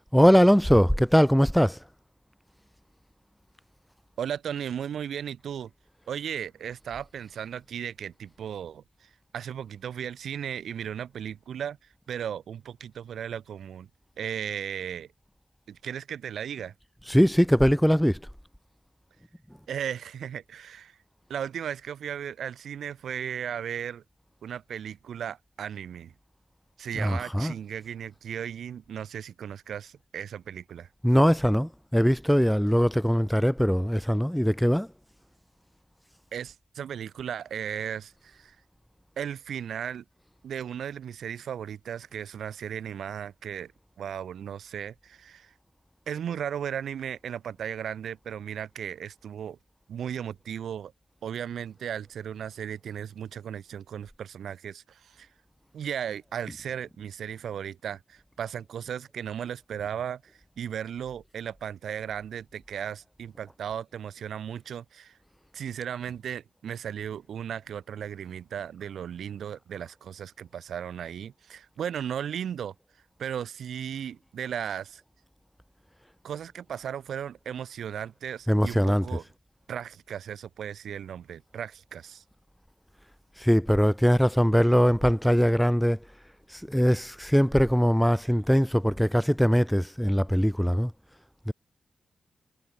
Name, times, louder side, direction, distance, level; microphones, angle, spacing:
voice 1, 0.1-1.8 17.1-18.2 26.9-27.5 31.0-34.9 78.5-79.1 83.4-86.0 86.5-90.9 91.5-91.6, equal, ahead, 2.5 m, -21 dB
voice 2, 4.2-5.7 6.1-11.8 12.1-13.9 14.2-15.1 15.7-16.7 19.7-21.0 21.3-24.0 24.4-26.1 26.8-30.9 36.3-38.6 39.2-40.0 40.4-43.7 44.0-45.5 46.1-49.6 49.9-50.9 51.2-55.3 55.7-60.2 60.6-65.2 65.5-72.7 73.2-75.0 76.2-79.2 79.7-82.2, right 9 dB, 85° right, 7.6 m, -36 dB
wide cardioid pair, 145°, 0 cm